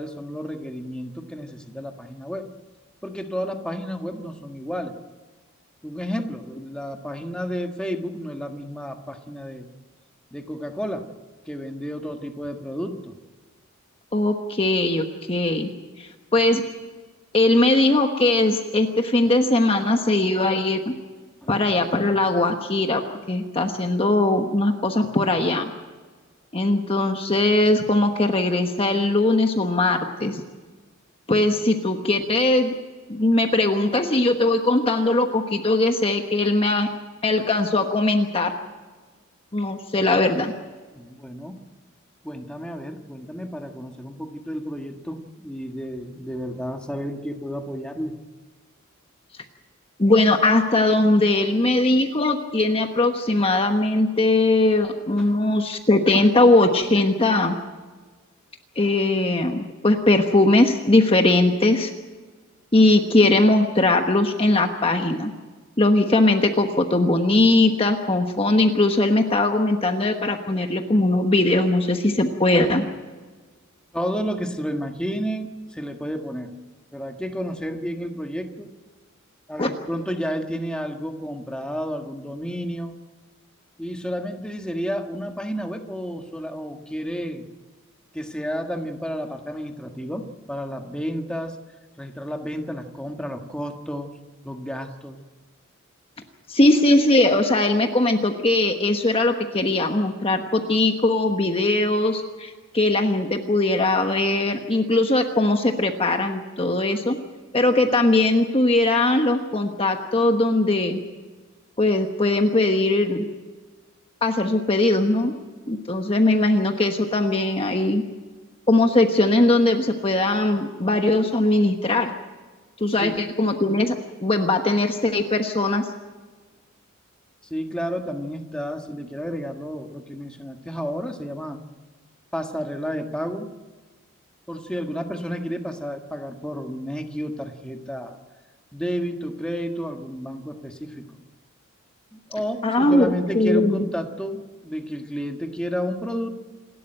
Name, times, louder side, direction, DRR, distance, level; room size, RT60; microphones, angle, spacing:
voice 1, 0.0-2.5 3.0-4.9 5.8-9.7 10.3-11.1 11.4-13.1 21.4-21.5 40.9-41.6 42.2-48.1 55.2-55.3 73.9-76.5 76.9-78.7 79.5-83.0 83.8-87.5 88.1-91.6 92.0-94.1 94.4-95.2 122.9-123.2 127.5-131.6 132.3-133.5 134.5-138.2 138.7-141.1 142.1-146.4, equal, 5° left, 4 dB, 1.5 m, -31 dB
voice 2, 14.1-15.7 16.0-16.6 17.3-20.9 21.5-23.0 23.3-25.7 26.5-30.4 31.3-32.7 33.1-36.9 37.2-38.5 39.5-40.5 50.0-57.6 58.8-61.9 62.7-65.3 65.8-72.8 79.6-79.7 96.5-107.2 107.5-111.0 111.8-113.3 114.2-115.3 115.7-118.0 118.7-122.1 122.8-123.9 124.2-125.9 142.6-143.8, left 2 dB, 25° left, 5 dB, 1.2 m, -20 dB
28.0 x 12.5 x 9.0 m, 1.4 s
head